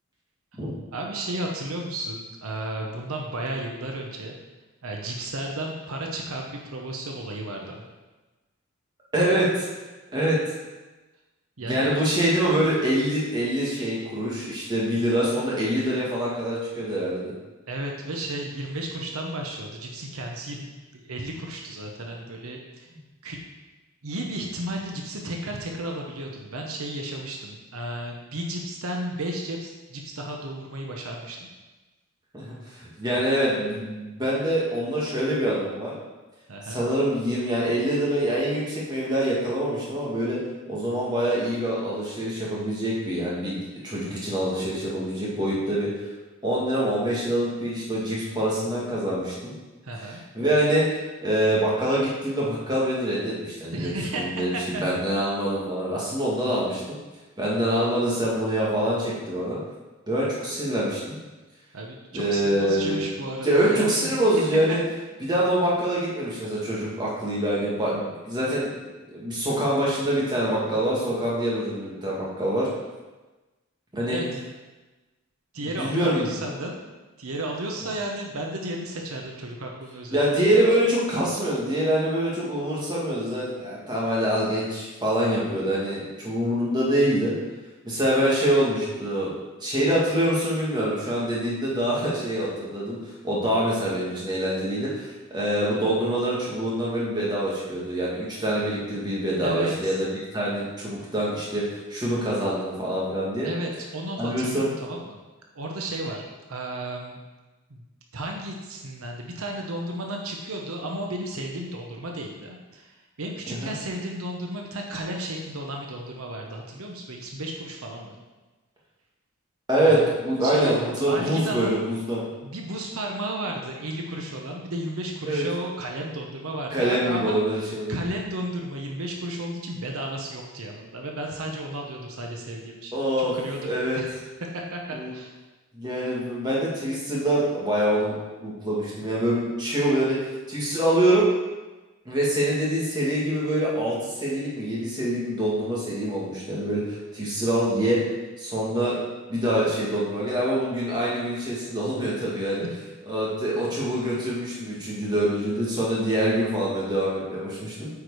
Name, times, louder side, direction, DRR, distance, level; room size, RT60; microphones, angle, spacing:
voice 1, 0.9-4.3 4.8-7.9 11.6-11.9 17.7-20.7 20.9-22.9 23.2-23.4 24.0-31.5 36.5-36.8 49.8-50.2 53.7-54.2 54.5-54.8 61.7-64.2 64.7-64.8 74.0-74.4 75.5-76.8 77.2-80.2 87.9-88.0 99.4-100.0 103.4-105.2 105.5-107.2 107.7-107.8 108.1-112.9 113.2-118.2 119.8-120.2 120.4-120.8 121.1-121.9 122.4-134.2 134.5-135.3 152.6-152.8, right 1 dB, 75° right, 1 dB, 1.0 m, -33 dB
voice 2, 9.1-9.7 10.1-10.4 11.7-17.3 32.3-36.0 36.6-40.4 40.7-45.9 46.4-49.5 50.3-57.0 57.4-59.6 60.1-61.2 62.1-63.0 63.4-64.8 65.2-68.7 69.1-72.7 73.9-74.2 75.6-76.3 80.1-87.3 87.8-89.3 89.6-93.0 93.2-100.1 100.3-103.5 104.2-104.7 113.5-113.7 119.7-122.2 125.3-125.4 126.7-127.9 132.9-134.0 134.9-135.1 135.7-138.1 138.4-141.2 142.1-148.0 148.4-149.0 149.3-152.6 153.0-157.9, right 1 dB, 20° right, -6 dB, 2.0 m, -25 dB
8.4 x 4.9 x 4.9 m, 1.2 s
head